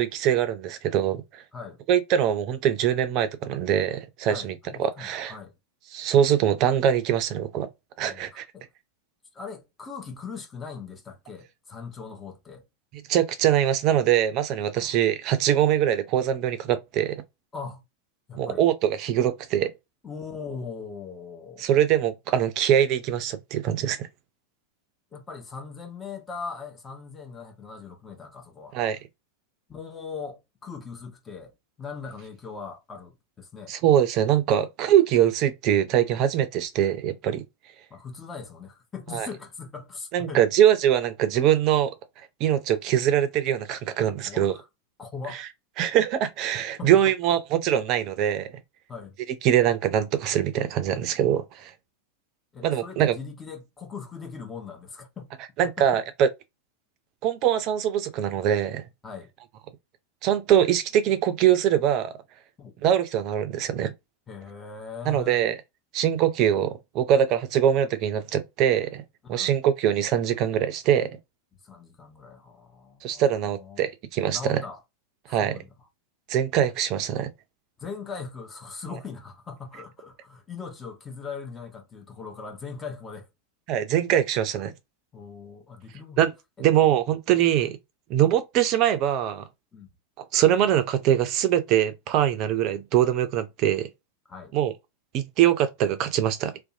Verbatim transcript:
いう規制があるんですけど、はい。僕が行ったのはもう本当にじゅうねんまえとかなんで、最初はい。に行ったのは。はい。そうするともう弾丸行きましたね、僕は。えあれ、空気苦しくないんでしたっけ山頂の方って。めちゃくちゃなります。なので、まさに私、はち合目ぐらいで高山病にかかって、あ、やっもうぱり。嘔吐がひどくて、おー。それでも、あの、気合で行きましたっていう感じですね。やっぱりさんぜんメーター、え、さんぜんななひゃくななじゅうろくメーターか、そこは。はい。もう空気薄くて、何らかの影響はあるですね。そうですね。なんか、空気が薄いっていう体験を初めてして、やっぱり。まあ普通ないですもんね。実生はい。活が。なんか、はい。じわじわなんか自分の命を削られてるような感覚なんですけ怖っ。ど、怖っ。病院ももちろんないので、はい。自力でなんかなんとかするみたいな感じなんですけど、え、まあでも、それってなんか、自力で克服できるもんなんですか？ あなんか、やっぱ根本は酸素不足なので、はい。あのちゃんと意識的に呼吸をすれば、治る人は治るんですよね。へなのえ。で、深呼吸を、僕はだからはち合目の時になっちゃって、もううん。深呼吸をに、さんじかんぐらいして、に、さんじかんくらい。そしたら治っはていきましあ。たね。治った。すはい。ごいな。全回復しましたね。全回復、そう、すごいな。命を削られるんじゃないかっていうところから全回復まで。はい、全回復しましたね。おー、あ、できるもんな。な、え、でも、本当に、登ってしまえば、うん。それまでの過程が全てパーになるぐらいどうでもよくなって、はい。もう、行ってよかったが勝ちました。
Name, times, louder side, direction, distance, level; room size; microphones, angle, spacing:
voice 1, 0.0-1.4 1.9-5.3 5.9-7.7 8.0-8.4 12.9-17.2 18.3-19.7 21.6-24.1 28.7-29.0 33.7-37.4 39.1-39.3 40.1-41.9 42.4-44.5 45.8-48.5 49.4-51.7 52.6-53.2 55.6-56.3 57.2-58.9 60.2-62.1 62.8-63.9 65.0-65.6 65.9-69.0 69.3-71.1 73.0-74.6 75.3-75.6 76.3-77.3 83.7-84.7 86.2-86.3 86.6-87.8 88.1-89.5 90.2-93.9 94.5-94.7 95.1-96.6, right 10 dB, 40° right, 0.5 m, -23 dB
voice 2, 4.3-5.5 8.0-8.7 9.3-12.6 14.8-14.9 17.5-17.8 18.3-18.6 20.0-21.7 25.1-28.8 29.7-33.7 37.9-40.4 44.2-44.6 45.0-45.4 46.8-47.0 48.9-49.2 52.5-55.3 55.6-56.0 59.0-59.3 62.6-62.7 64.3-65.4 69.2-69.5 71.6-73.9 74.3-74.8 75.3-75.7 77.8-83.3 85.1-86.2 89.7-89.9 94.3-94.5, left 5 dB, 15° left, 0.7 m, -40 dB
2.6 x 2.2 x 2.5 m
figure-of-eight pair, 90°, 0 cm